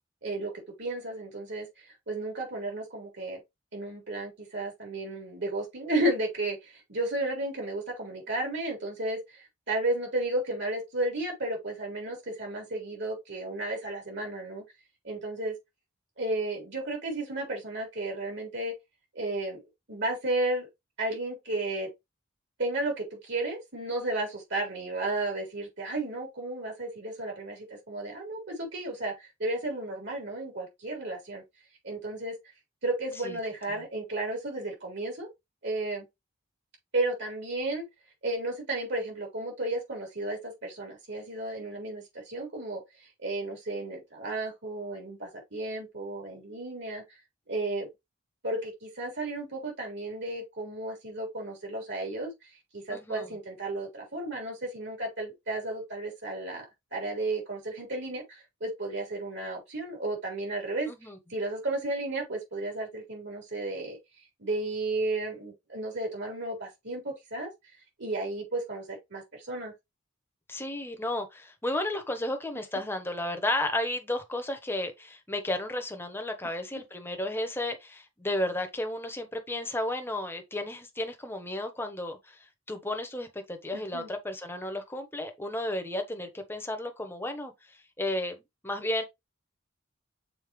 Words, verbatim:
eh, lo que tú piensas. Entonces, pues nunca ponernos como que en un plan quizás también de ghosting, de que yo soy alguien que me gusta comunicarme, entonces tal vez no te digo que me hables todo el día, pero pues al menos que sea más seguido que una vez a la semana, ¿no? Entonces, eh, yo creo que si es una persona que realmente eh, va a ser alguien que tenga lo que tú quieres, no se va a asustar ni va a decirte: "Ay, no, ¿cómo me vas a decir eso a la primera cita?". Es como de: "Ah, no, pues okey", o sea, debería ser lo normal, ¿no? En cualquier relación. Entonces, creo que es bueno Sí, dejar total. en claro eso desde el comienzo, eh, pero también, eh, no sé también, por ejemplo, cómo tú hayas conocido a estas personas, si ha sido en una misma situación como, eh, no sé, en el trabajo, en un pasatiempo, en línea, eh, porque quizás salir un poco también de cómo ha sido conocerlos a ellos, quizás puedas Ujú. intentarlo de otra forma. No sé si nunca te te has dado tal vez a la tarea de conocer gente en línea, pues podría ser una opción, o también al revés, Ujú. si los has conocido en línea, pues podrías darte el tiempo, no sé, de de ir, no sé, de tomar un nuevo pasatiempo quizás, y ahí, pues, conocer más personas. Sí, no, muy buenos los consejos que me estás dando. La verdad, hay dos cosas que me quedaron resonando en la cabeza y el primero es ese, de verdad que uno siempre piensa, bueno, eh, tienes, tienes como miedo cuando tú pones tus expectativas y la Ujú, otra persona no los cumple. Uno debería tener que pensarlo como, bueno, eh, más bien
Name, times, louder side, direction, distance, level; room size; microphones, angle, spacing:
voice 1, 0.8-3.4 3.7-14.6 15.0-15.5 16.2-18.7 19.1-19.6 19.9-20.7 21.0-21.9 22.6-31.4 31.8-32.3 32.8-35.3 35.6-36.1 36.9-37.8 38.2-42.8 43.2-47.0 47.5-47.9 48.4-52.3 52.7-56.7 56.9-60.9 61.3-64.0 64.4-67.5 68.0-69.7 83.7-84.1, right 2 dB, 60° right, 3.8 m, -33 dB
voice 2, 52.9-53.3 60.9-61.2 70.5-87.5 88.0-89.0, left 1 dB, 10° left, 1.2 m, -33 dB
6.9 x 4.3 x 3.1 m
head